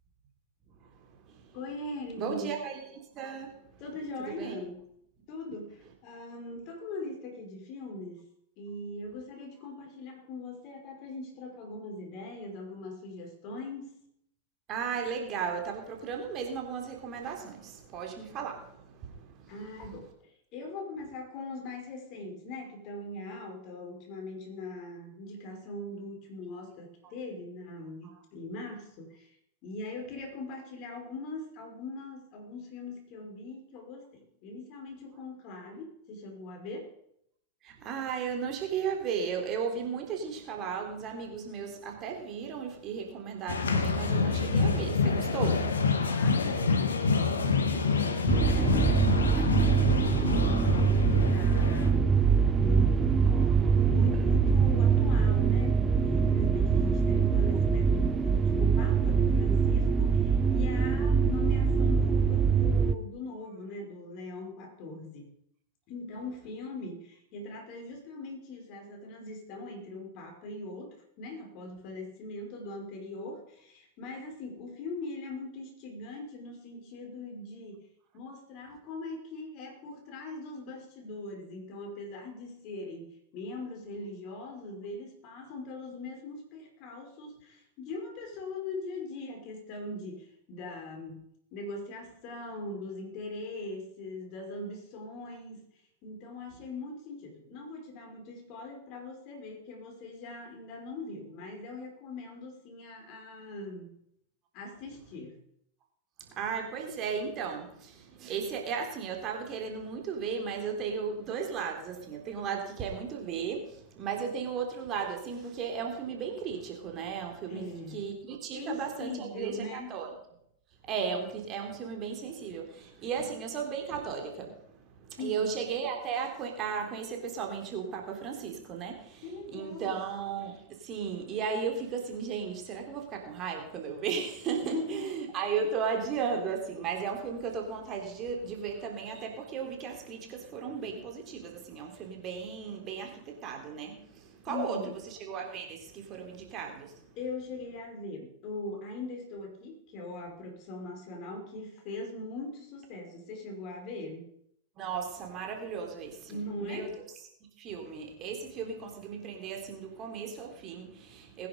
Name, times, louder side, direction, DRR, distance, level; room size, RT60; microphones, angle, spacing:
voice 1, 1.0-1.5 2.1-3.5 4.2-4.6 14.7-19.5 37.6-46.0 53.3-53.7 106.3-120.1 120.8-147.1 154.8-156.9 157.6-161.5, right 6 dB, 35° right, 2 dB, 3.8 m, -35 dB
voice 2, 1.5-2.6 3.8-4.8 5.3-8.2 8.6-14.0 19.5-29.3 29.6-36.9 46.0-52.2 52.5-53.2 53.9-65.3 65.9-77.9 78.1-91.2 91.5-95.6 96.0-103.9 104.5-105.4 117.5-118.1 118.5-119.9 125.1-125.5 129.2-130.0 134.6-135.1 144.5-144.9 147.2-154.3 156.3-156.9, left 2 dB, 40° left, 3 dB, 5.4 m, -41 dB
sound 1, 43.5-51.9, left 4 dB, 70° left, 1.7 m, -27 dB
sound 2, 48.3-63.0, right 6 dB, 20° right, 0.9 m, -24 dB
21.0 x 10.5 x 5.3 m, 0.72 s
figure-of-eight pair, 90°, 0 cm